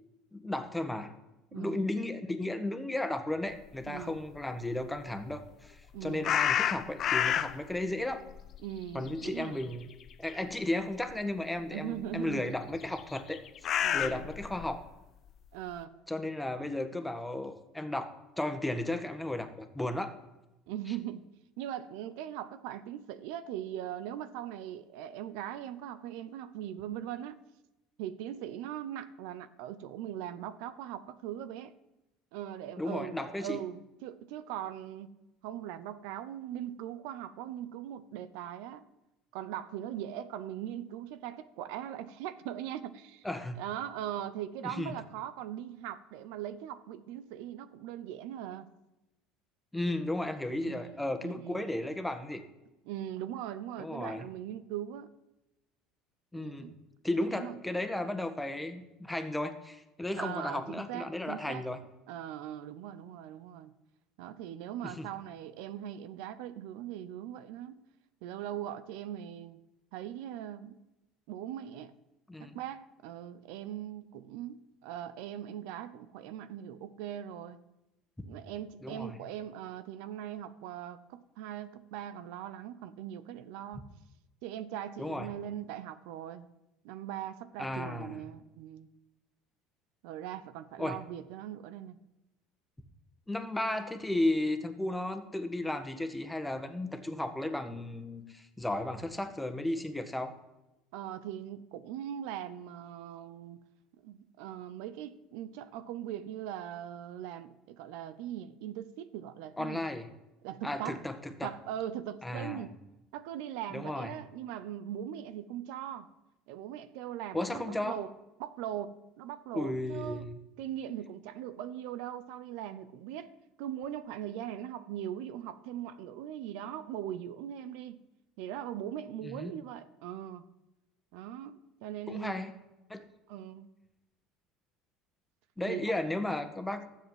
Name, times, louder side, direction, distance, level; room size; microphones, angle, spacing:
voice 1, 0.3-1.1 1.5-8.2 8.9-9.9 10.2-13.4 13.9-14.8 16.1-20.2 32.8-33.6 43.2-43.6 44.6-44.9 49.7-52.4 53.8-54.3 56.3-56.7 57.0-61.8 64.8-65.1 72.3-72.6 78.8-79.2 85.0-85.3 87.6-88.2 90.8-91.0 93.3-100.3 109.6-110.1 110.6-111.5 112.2-112.6 113.7-114.1 117.3-118.0 119.5-120.3 129.2-129.5 132.1-132.5 132.9-133.1 135.6-136.9, left 1 dB, 10° left, 1.7 m, -34 dB
voice 2, 1.5-1.9 3.9-4.2 5.9-6.4 8.6-9.6 11.7-12.5 13.8-14.3 15.5-15.9 20.7-21.2 21.6-27.4 28.0-31.7 32.3-35.1 35.4-38.9 39.3-43.3 43.6-48.7 50.6-51.7 52.9-55.1 56.4-56.8 57.2-57.6 60.1-61.6 62.1-63.8 64.2-67.8 68.2-69.6 69.9-70.8 71.3-71.9 72.4-77.6 78.2-83.8 84.4-86.5 86.8-88.9 90.0-92.0 100.9-103.6 104.0-109.8 110.4-111.0 111.4-112.7 113.1-116.1 116.5-118.1 118.4-120.3 120.6-123.3 123.6-128.0 128.4-130.5 131.1-132.3 133.3-133.7 135.7-135.9, right 11 dB, 75° right, 0.7 m, -40 dB
sound 1, 6.2-7.7 8.1-9.8 10.1-10.3 11.1-11.2 13.0-14.8, left 9 dB, 50° left, 0.8 m, -29 dB
13.0 x 7.5 x 7.5 m
hypercardioid pair, 80°, 0 cm